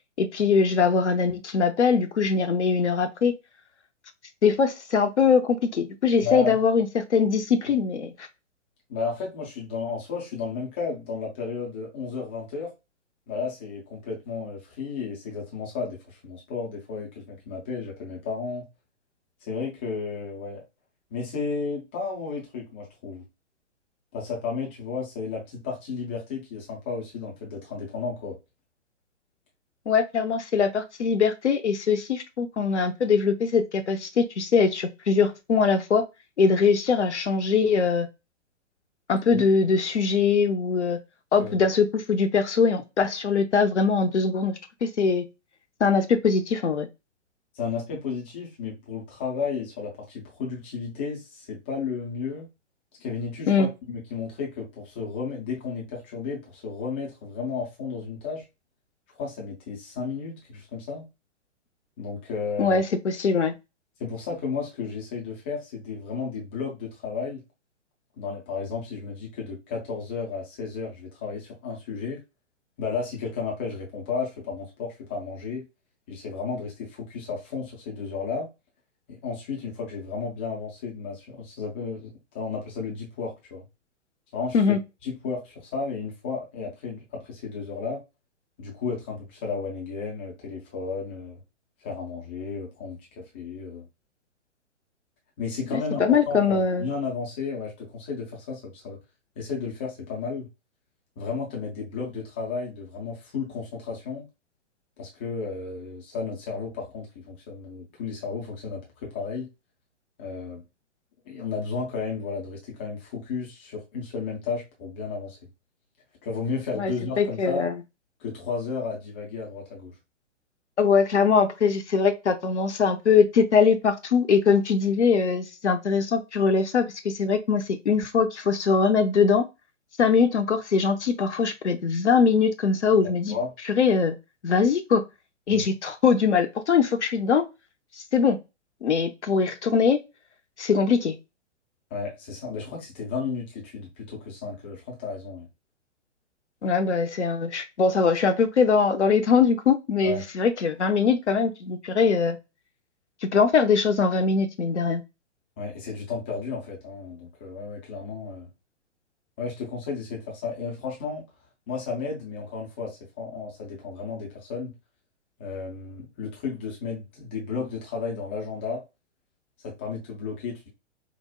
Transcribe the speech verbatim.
Et puis, heu, je vais avoir un ami qui m'appelle, du coup, je m'y remets une heure après. Des fois, c'est un peu compliqué. Du coup, j'essaye Bah d'avoir une certaine discipline, mais bah, en fait, moi, je suis dans en soi, je suis dans le même cas. Dans la période onze heures vingt heures, bah, là, c'est complètement, heu, free et c'est exactement ça. Des fois, je fais mon sport, des fois, il y a quelqu'un qui m'appelle, j'appelle mes parents. C'est vrai que ouais. Mais c'est pas un mauvais truc, moi, je trouve. Bah, ça permet, tu vois, c'est la petite partie liberté qui est sympa aussi dans le fait d'être indépendant, quoi. ouais, clairement, c'est la partie liberté et c'est aussi, je trouve, qu'on a un peu développé cette capacité, tu sais, à être sur plusieurs fronts à la fois et de réussir à changer, heu, un peu Oui, de de sujet ou, heu, c'est hop, vrai. d'un seul coup, il faut du perso et on passe sur le tas vraiment en deux secondes. Je trouve que c'est c'est un aspect positif en vrai. C'est un aspect positif, mais pour le travail et sur la partie productivité, c'est pas le mieux. Parce qu'il y avait une étude, je crois, Mmh. qui qui montrait que pour se remettre, dès qu'on est perturbé, pour se remettre vraiment à fond dans une tâche, je crois que ça mettait cinq minutes, quelque chose comme ça. Donc, euh, Ouais, c'est possible, ouais. c'est pour ça que moi, ce que j'essaye de faire, c'est des, vraiment des blocs de travail. Dans les- par exemple, si je me dis que de quatorze heures à seize heures, je vais travailler sur un sujet, bah là, si quelqu'un m'appelle, je réponds pas, je fais pas mon sport, je fais pas à manger. Et j'essaie vraiment de rester focus à fond sur ces deux heures-là. Et ensuite, une fois que j'ai vraiment bien avancé de ma sur- ça s'appelle- on appelle ça le deep work, tu vois. Vraiment, je fais Mmh. deep work sur ça, et une fois, et après, après ces deux heures-là, du coup, être un peu plus à la one again, euh, téléphone, euh, faire à manger, euh, prendre un petit café. euh. Mais c'est quand Ouais, même c'est pas mal important comme, pour heu bien avancer. Ouais, je te conseille de faire ça, ça, ça- essaye de le faire, c'est pas mal. Vraiment te mettre des blocs de travail de vraiment full concentration, parce que euh, ça, notre cerveau, par contre, il fonctionne, tous les cerveaux fonctionnent à peu près pareil. Euh, et on a besoin quand même, voilà, de rester quand même focus sur une seule même tâche pour bien avancer. Tu vois, vaut mieux faire ouais, deux c'est heures vrai comme ça que que trois heures à divaguer à droite à gauche. ouais, clairement, après, j c'est vrai que tu as tendance à un peu t'étaler partout et comme tu disais, heu, c'est intéressant que tu relèves ça parce que c'est vrai que moi, c'est une fois qu'il faut se remettre dedans. Cinq minutes encore, c'est gentil. Parfois, je peux être vingt minutes comme ça où je Bah, me tu dis: vois. «Purée, heu, vas-y, quoi» et Mm. j'ai trop du mal. Pourtant, une fois que je suis dedans, c'est bon, mais pour y retourner, c'est compliqué. Ouais, c'est ça. Mais je crois que c'était vingt minutes l'étude plutôt que cinq. Je crois que tu as raison. Ouais, bah, c'est un ch bon, ça va, je suis à peu près dans dans les temps, du coup, Ouais. mais Ouais. c'est vrai que vingt minutes quand même, tu te dis: «Purée, heu, tu peux en faire des choses en vingt minutes, mine de rien». Ouais, et c'est du temps perdu en fait, hein. Donc, euh, ouais, ouais, clairement. euh, Ouais, je te conseille d'essayer de faire ça. Et euh, franchement, moi, ça m'aide, mais encore une fois, c'est fran- ça dépend vraiment des personnes. Euh, le truc de se mettre des blocs de travail dans l'agenda, ça te permet de te bloquer.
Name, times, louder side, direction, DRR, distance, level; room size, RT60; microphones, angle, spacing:
voice 1, 0.2-3.3 4.4-8.1 29.9-36.0 36.4-38.1 39.1-41.0 41.3-44.5 44.8-45.2 45.8-46.9 53.5-53.7 62.6-63.5 84.5-84.8 95.7-96.9 116.8-117.7 120.8-129.5 130.0-133.4 133.7-134.2 134.4-135.0 135.5-137.4 138.1-138.4 138.8-140.0 140.6-141.1 146.6-152.4 153.3-155.0, left 5 dB, 70° left, 8 dB, 0.7 m, -22 dB
voice 2, 6.2-6.5 8.9-12.7 13.3-18.6 19.4-20.6 21.1-23.2 24.1-28.4 39.3-39.5 41.4-41.6 47.5-52.5 53.0-58.4 59.2-61.1 62.0-62.8 64.0-67.4 68.2-72.2 72.8-75.6 76.1-78.5 79.1-83.6 84.3-84.8 85.0-88.0 88.6-91.4 91.8-93.8 95.4-96.0 96.3-99.0 99.4-100.5 101.2-104.3 105.0-109.5 110.2-110.6 111.2-115.4 116.2-117.7 118.2-119.9 133.0-133.5 135.5-135.7 141.9-145.5 150.0-150.2 155.6-158.5 159.4-161.3 161.7-164.7 165.4-168.8 169.6-170.7, left 5 dB, 10° left, -2 dB, 0.4 m, -33 dB
4.9 x 2.0 x 2.3 m, 0.24 s
figure-of-eight pair, 120°, 37 cm